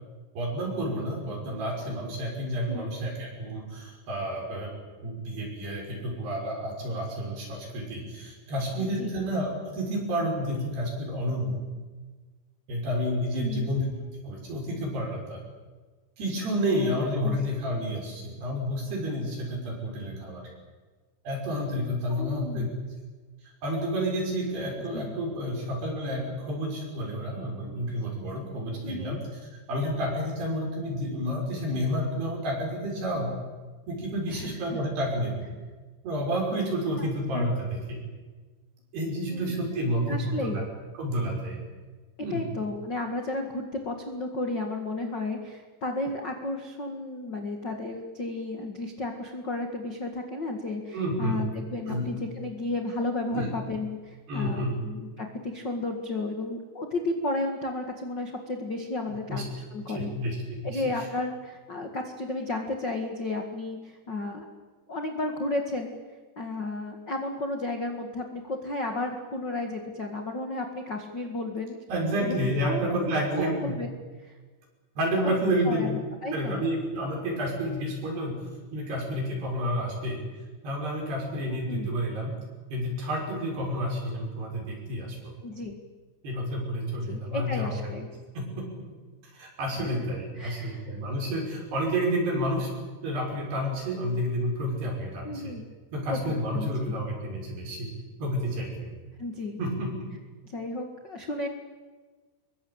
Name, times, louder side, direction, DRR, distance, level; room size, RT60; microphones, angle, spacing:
voice 1, 0.4-4.7 5.0-11.6 12.7-13.9 14.1-15.4 16.2-20.5 21.2-22.7 23.6-29.2 29.7-33.4 33.9-35.5 36.0-38.0 38.9-40.6 41.0-41.6 42.2-42.4 50.9-51.4 51.9-52.1 53.3-53.5 54.3-54.7 59.3-59.4 59.9-60.8 71.9-73.7 75.0-76.0 76.3-78.3 78.7-80.2 80.6-82.3 82.7-85.3 86.2-87.7 88.3-88.6 89.3-92.7 93.0-95.5 95.9-97.9 98.2-98.9 99.6-99.9, equal, 55° right, 0 dB, 8.2 m, -30 dB
voice 2, 8.8-9.1 13.3-13.7 17.2-17.4 22.1-22.7 24.9-25.1 28.8-29.2 34.3-34.8 37.0-37.1 37.3-37.5 39.3-39.4 40.1-40.6 42.3-60.1 60.6-64.4 64.9-66.0 66.3-71.8 72.1-74.3 75.1-75.3 75.6-76.6 81.7-81.9 85.4-85.8 87.0-88.1 89.7-90.0 90.4-90.9 95.2-95.7 96.1-96.9 99.2-99.6 100.4-101.5, left 2 dB, 65° left, 3 dB, 1.1 m, -33 dB
24.5 x 22.5 x 8.8 m, 1.4 s
omnidirectional pair, 5.5 m